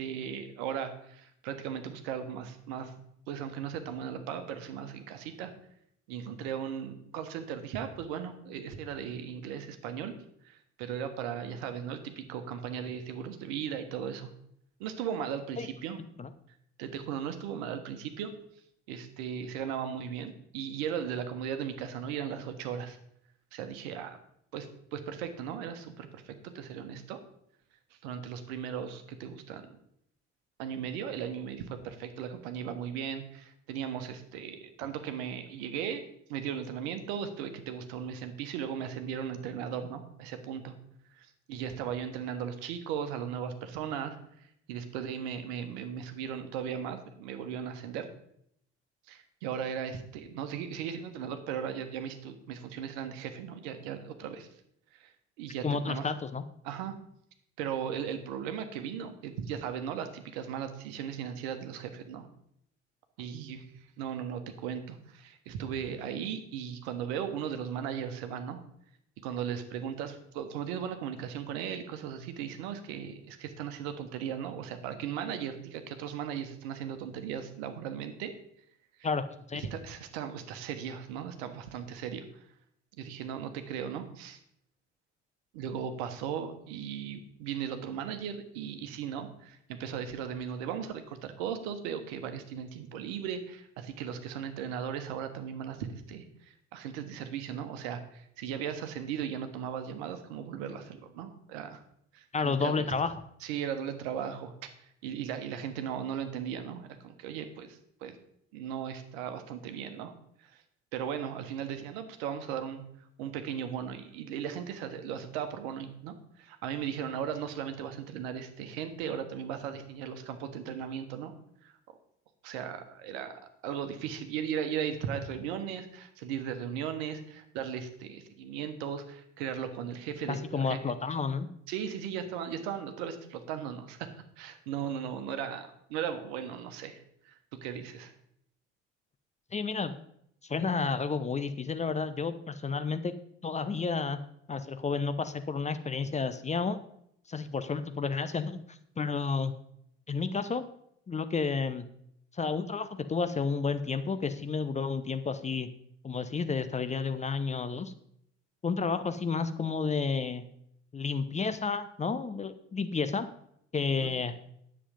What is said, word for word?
eh, ahora prácticamente buscar algo más, más, pues aunque no sea tan buena la paga, pero sí más en casita. Y encontré un call center. Dije, ah, pues bueno, e- ese era de inglés, español, pero era para, ya sabes, ¿no? El típico campaña de seguros de vida y todo eso. No estuvo mal al Oye, principio, ¿no? te, te juro, no estuvo mal al principio. Este, se ganaba muy bien y, y era desde la comodidad de mi casa, ¿no? Y eran las ocho horas. O sea, dije, ah, pues, pues perfecto, ¿no? Era súper perfecto, te seré honesto. Durante los primeros que te gustan año y medio, el año y medio fue perfecto, la campaña iba muy bien. Teníamos este, tanto que me llegué, me dieron entrenamiento, estuve que te gusta un mes en piso y luego me ascendieron a entrenador, ¿no? A ese punto. Y ya estaba yo entrenando a los chicos, a las nuevas personas, y después de ahí me, me, me, me subieron todavía más, me, me volvieron a ascender. Y ahora era este, no, seguí, seguí siendo entrenador, pero ahora ya, ya mis, tu- mis funciones eran de jefe, ¿no? Ya, ya otra vez. Y Es ya como otro terminamos. estatus, ¿no? Ajá. Pero el, el problema que vino, es, ya sabes, ¿no? Las típicas malas decisiones financieras de los jefes, ¿no? Y no, no, no, te cuento. Estuve ahí y cuando veo uno de los managers se va, ¿no? Y cuando les preguntas, co- como tienes buena comunicación con él y cosas así, te dicen, no, es que, es que están haciendo tonterías, ¿no? O sea, para que un manager diga que otros managers están haciendo tonterías laboralmente, Claro, serio. está, está, está serio, ¿no? Está bastante serio. Yo dije, no, no te creo, ¿no? Luego pasó y viene el otro manager y, y sí, ¿no? Empezó a decir lo de mismo, de vamos a recortar costos, veo que varios tienen tiempo libre, así que los que son entrenadores ahora también van a ser este agentes de servicio, ¿no? O sea, si ya habías ascendido y ya no tomabas llamadas, ¿cómo volverlo a hacerlo, ¿no? Era, Claro, era- doble trabajo. sí, era doble trabajo. Y, y la, y la gente no, no lo entendía, ¿no? Era como que, oye, pues, pues no está bastante bien, ¿no? Pero bueno, al final decían, no, pues te vamos a dar un, un pequeño bono y, y la gente se ace- lo aceptaba por bono, y- ¿no? A mí me dijeron, ahora no solamente vas a entrenar este gente, ahora también vas a diseñar los campos de entrenamiento, ¿no? O, o sea, era algo difícil y era, y era y era ir a reuniones, salir de reuniones, darle este seguimientos, crearlo con el jefe Casi del, el como jefe. explotado, ¿no? Sí, sí, sí, ya estaban, ya estaban otra vez explotándonos. No, no, no, no era, no era bueno, no sé. ¿Tú qué dices? Sí, mira, suena algo muy difícil, la verdad. Yo personalmente todavía, al ser joven, no pasé por una experiencia así aún. O sea, si por suerte, por desgracia, ¿no? Pero en mi caso, lo que, o sea, un trabajo que tuve hace un buen tiempo, que sí me duró un tiempo así, como decís, de estabilidad de un año o dos, un trabajo así más como de limpieza, ¿no? De limpieza, Ujú.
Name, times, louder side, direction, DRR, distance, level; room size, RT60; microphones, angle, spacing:
voice 1, 0.0-2.9 3.3-5.5 6.1-10.1 10.4-14.3 14.8-16.0 16.8-18.3 18.9-23.0 23.5-24.2 24.5-27.2 28.0-29.7 30.6-36.0 36.3-40.7 41.2-48.1 49.1-54.5 55.0-55.1 55.4-56.1 56.6-56.9 57.6-62.3 63.2-63.6 64.0-68.6 69.2-78.3 79.5-82.4 83.0-84.4 85.5-101.8 102.1-102.8 103.4-104.5 104.8-108.2 108.5-110.1 110.4-110.6 110.9-112.8 113.2-121.3 121.6-121.7 122.4-130.8 131.7-134.1 134.4-138.1 164.0-164.1, right 8 dB, 65° right, 8 dB, 1.4 m, -37 dB
voice 2, 55.6-56.4 79.0-79.7 102.3-103.1 130.3-131.5 139.5-139.9 140.4-143.1 143.4-144.2 144.5-146.8 147.3-149.5 150.1-150.6 151.1-151.9 152.3-155.7 156.0-157.9 158.6-160.4 160.9-163.3 163.7-164.3, left 5 dB, 20° left, 11 dB, 0.8 m, -31 dB
10.0 x 7.4 x 5.3 m, 0.71 s
figure-of-eight pair, 60°, 34 cm